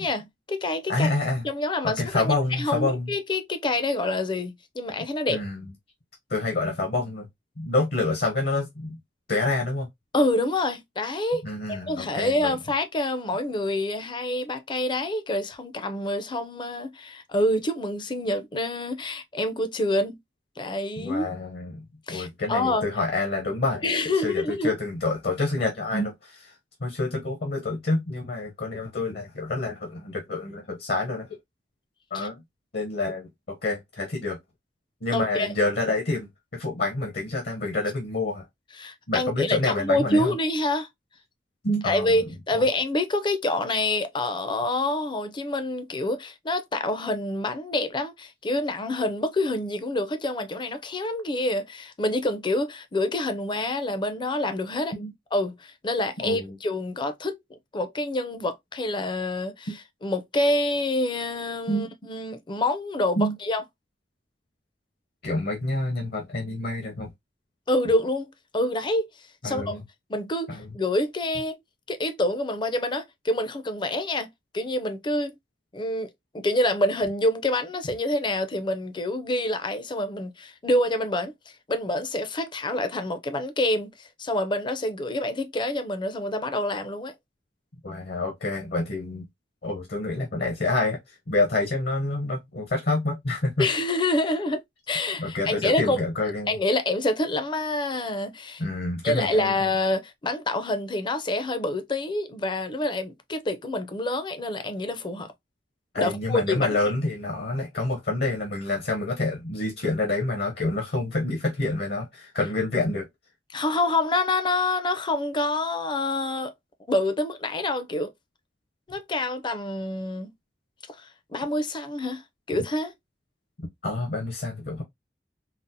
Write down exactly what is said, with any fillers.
Nha, cái cây cái À, cây à, à, giống giống làm ô bằng kê, sắt á, pháo nhưng bông, lại pháo hông biết bông. cái cái cái cây đó gọi là gì, nhưng mà An thấy nó đẹp. Ừm, tường hay gọi là pháo bông thôi, đốt lửa xong cái nó tóe ra, đúng hông? Ừ, đúng rồi, đấy, Ừm, bạn ừm, có ô kê, thể, ơ, mình phát, ơ, mỗi người hai ba cây đấy, rồi xong cầm rồi xong, ơ, ừ, chúc mừng sinh nhật, ơ, em của trường, đấy. Wow! Ôi, cái này Ờ. tôi hỏi An là đúng bài, tại xưa giờ tôi chưa từng tổ tổ chức sinh nhật cho ai đâu. Hồi xưa tôi cũng không được tổ chức, nhưng mà con em tôi là, kiểu, rất là hưởng được hưởng hưởng sái luôn á. Đó, nên là ô kê, thế thì được. Nhưng Ô kê. mà giờ ra đấy thì cái vụ bánh mình tính sao ta? Mình ra đấy mình mua hả? Bạn An có biết nghĩ là chỗ nào chắc bán bánh mua ngoài đấy trước hông? đi ha. Ờ, Tại vì tại vì wow! An biết có cái chỗ này ở Hồ Chí Minh, kiểu, nó tạo hình bánh đẹp lắm, kiểu, nặn hình bất cứ hình gì cũng được hết trơn mà chỗ này nó khéo lắm kìa. Mình chỉ cần, kiểu, gửi cái hình qua á là bên đó làm được hết á. Ừ, nên là em Ồ. trường có thích một cái nhân vật hay là một cái, ơ, món đồ vật gì hông? Kiểu mấy nhá nhân vật anime được không? Ừ, được luôn. Ừ, đấy, xong rồi Ừ. mình cứ Ừ. gửi cái cái ý tưởng của mình qua cho bên đó, kiểu, mình không cần vẽ nha, kiểu như, mình cứ, ừm, kiểu như là, mình hình dung cái bánh nó sẽ như thế nào thì mình, kiểu, ghi lại xong rồi mình đưa qua cho bên bển. Bên bển sẽ phác thảo lại thành một cái bánh kem, xong rồi bên đó sẽ gửi cái bản thiết kế cho mình rồi xong người ta bắt đầu làm luôn ấy. Wow, ô kê, vậy thì, ồ, tôi nghĩ là cái này sẽ hay á, bèo thầy chắc nó nó nó cũng phát khóc mất. Ô kê, An tôi nghĩ sẽ nó tìm cũng hiểu coi đi. An nghĩ là em sẽ thích lắm á. Ừm, cái Với này lại hay nè. là bánh tạo hình thì nó sẽ hơi bự tí và đối với lại cái tiệc của mình cũng lớn ấy, nên là An nghĩ là phù hợp, đỡ À, phải nhưng mua mà nếu nhiều mà bánh. lớn thì nó lại có một vấn đề là mình làm sao mình có thể di chuyển ra đấy mà nó, kiểu, nó không phải bị phát hiện và nó còn nguyên vẹn được. Hông, hông, hông, nó nó nó nó không có, ơ, bự tới mức đấy đâu, kiểu, nó cao tầm ba mươi xăng hả? Kiểu thế. Ờ, ba mươi xăng thì cũng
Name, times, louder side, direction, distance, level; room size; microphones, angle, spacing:
voice 1, 0.0-1.1 1.4-5.4 10.1-11.4 11.7-20.2 20.6-21.3 22.1-22.9 23.8-24.8 32.1-32.3 35.1-35.5 38.8-40.9 41.8-54.9 55.3-57.4 57.7-63.6 67.7-69.1 69.4-69.7 70.1-71.5 71.9-74.3 74.5-75.3 75.7-76.1 76.3-87.1 93.6-94.6 94.9-96.0 96.5-98.6 99.0-105.3 106.0-106.8 113.5-116.5 116.9-118.1 118.9-120.3 120.9-122.2 122.5-122.9, left 1 dB, 25° left, 0.5 m, -27 dB
voice 2, 0.9-1.4 1.8-3.1 5.3-5.6 6.3-7.3 7.6-9.0 9.3-9.9 11.4-12.6 21.0-23.9 24.2-26.5 26.8-31.3 32.1-32.4 32.7-34.4 35.0-38.5 39.1-40.3 41.6-42.6 54.9-55.1 56.2-56.6 59.7-59.8 61.7-61.9 63.2-63.4 65.2-67.1 69.4-69.8 70.5-70.7 87.8-89.2 89.6-93.7 95.2-96.6 98.6-99.7 105.9-113.1 123.8-124.8, left 2 dB, 60° left, 0.8 m, -27 dB
4.0 x 2.0 x 2.6 m
head